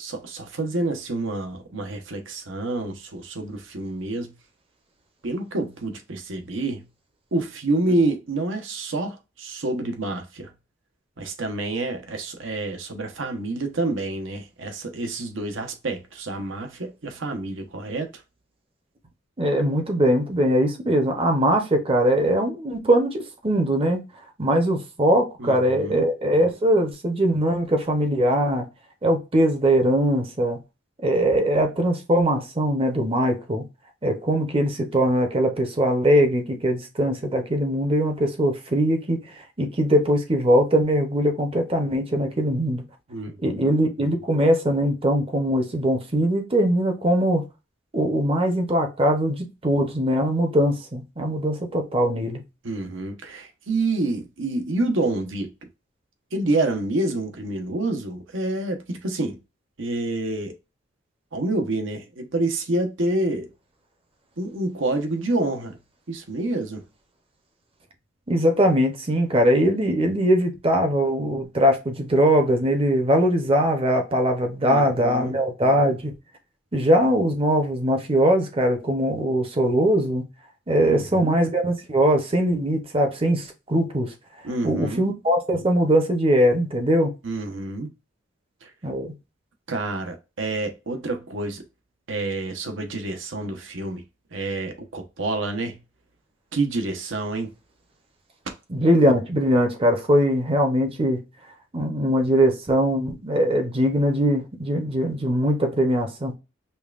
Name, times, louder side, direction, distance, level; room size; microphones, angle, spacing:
voice 1, 0.0-4.3 5.2-6.8 7.3-10.5 11.2-18.1 25.4-26.0 43.1-43.8 52.6-55.5 56.3-59.4 59.8-60.5 61.3-63.5 64.4-65.8 66.1-66.8 74.7-75.3 80.8-81.4 84.4-85.0 87.2-87.9 88.6-88.7 89.7-91.6 92.1-94.0 94.3-95.8 96.5-97.5, right 2 dB, 70° right, 0.9 m, -28 dB
voice 2, 19.4-24.0 24.4-28.7 29.0-30.6 31.0-33.7 34.0-39.2 39.6-42.8 43.4-47.4 47.9-52.4 68.3-76.1 76.7-80.3 80.7-84.1 84.6-87.1 88.8-89.1 98.7-101.2 101.7-106.3, equal, 30° right, 0.7 m, -21 dB
5.4 x 2.3 x 2.4 m
head